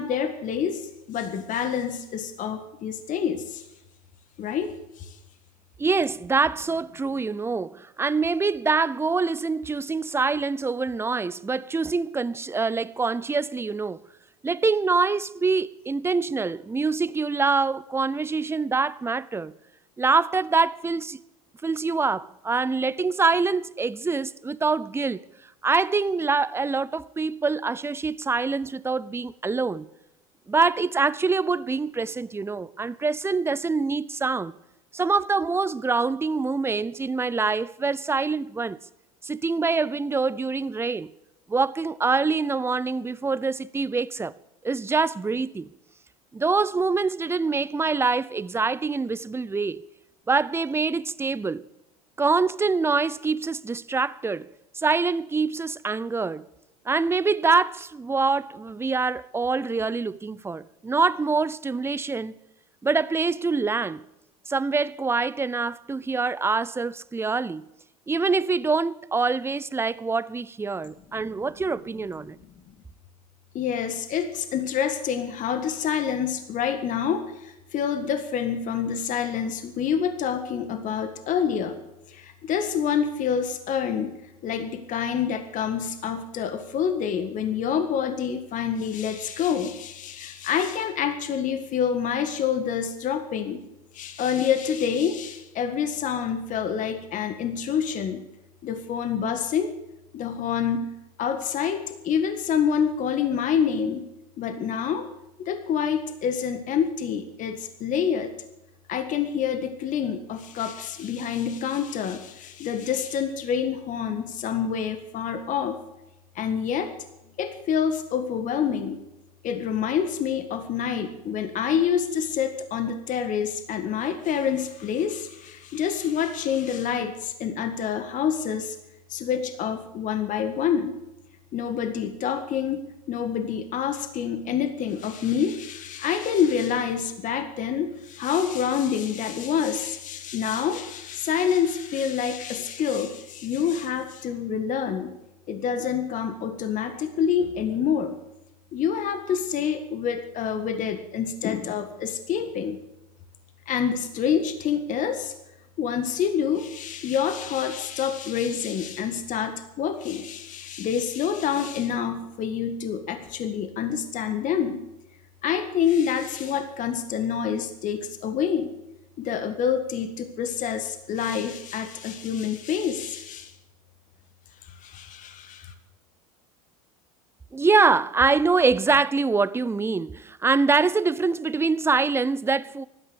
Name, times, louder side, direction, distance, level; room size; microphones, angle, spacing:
voice 1, 0.0-3.6 4.4-5.2 73.5-81.8 82.1-84.2 84.4-93.6 93.9-98.2 98.6-99.7 100.1-100.9 101.2-104.1 104.4-105.1 105.4-108.3 108.9-115.8 116.4-116.9 117.4-119.0 119.4-128.8 129.1-131.0 131.5-145.1 145.5-148.2 148.7-152.8 153.7-155.3 155.8-164.9 165.4-168.7 169.2-173.5 174.6-175.7, left 8 dB, 45° left, 1.8 m, -27 dB
voice 2, 5.8-14.0 14.4-19.5 20.0-21.2 21.6-25.2 25.6-29.9 30.5-34.5 34.9-38.8 39.2-41.1 41.5-44.3 44.6-45.7 46.3-49.8 50.3-51.6 52.2-54.5 54.8-56.4 56.9-62.3 62.8-64.0 64.5-67.7 68.1-72.4 177.5-182.9, right 4 dB, 15° right, 0.6 m, -25 dB
15.5 x 12.5 x 6.9 m
hypercardioid pair, 80°, 19 cm